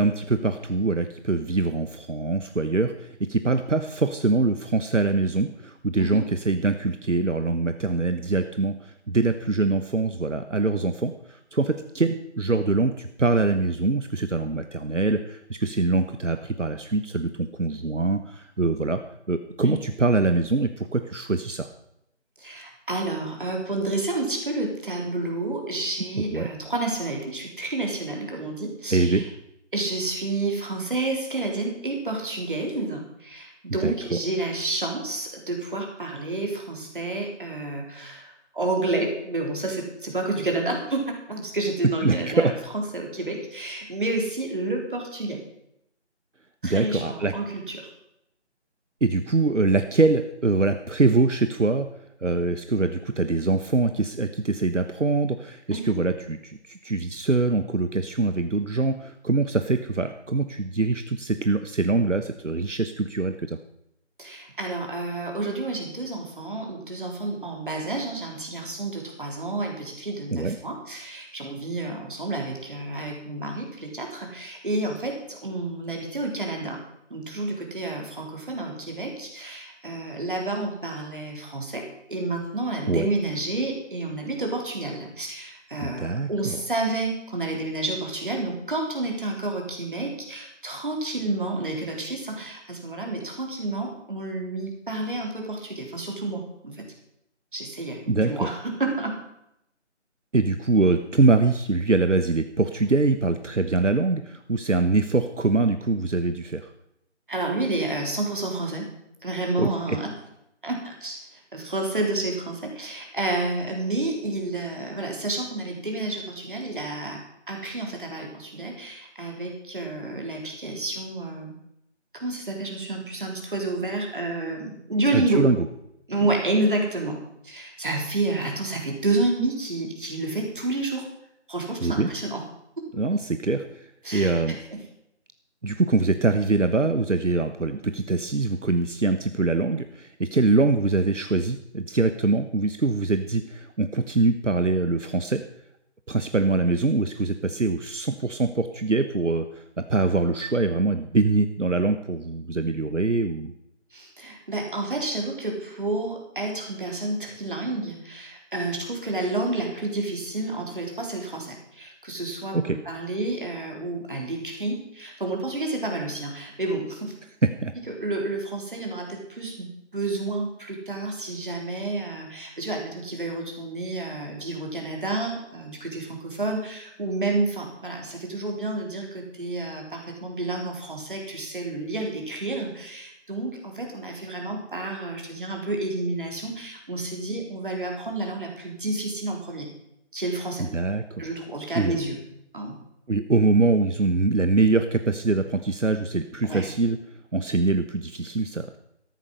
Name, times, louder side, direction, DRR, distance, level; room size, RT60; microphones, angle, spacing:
voice 1, 0.0-19.0 19.3-21.7 26.2-26.5 28.9-29.2 33.8-34.2 42.0-42.5 46.6-47.3 49.0-51.9 52.2-63.6 70.3-70.6 82.9-83.1 85.8-86.6 98.1-98.5 100.3-106.7 109.6-110.0 125.1-125.6 131.8-132.1 132.9-134.6 135.6-145.4 146.1-149.6 149.9-153.5 162.5-162.8 167.4-167.7 190.6-191.3 191.7-192.0 193.1-197.0 197.3-198.8, right 3 dB, 85° right, 9 dB, 1.2 m, -23 dB
voice 2, 22.4-29.3 29.7-45.4 46.6-47.9 55.7-56.0 64.2-76.8 77.1-81.8 82.1-96.9 97.5-99.2 107.3-108.9 109.2-110.1 110.6-111.2 111.5-117.2 117.5-121.5 122.1-125.4 126.1-127.2 127.4-131.1 131.5-132.4 134.0-134.4 153.9-167.2 168.0-169.7 169.9-189.7 190.1-190.7 191.2-192.2 192.5-192.7 196.4-196.7, right 2 dB, 45° right, 1 dB, 3.7 m, -30 dB
14.0 x 11.0 x 5.4 m, 0.80 s
figure-of-eight pair, 165°, 36 cm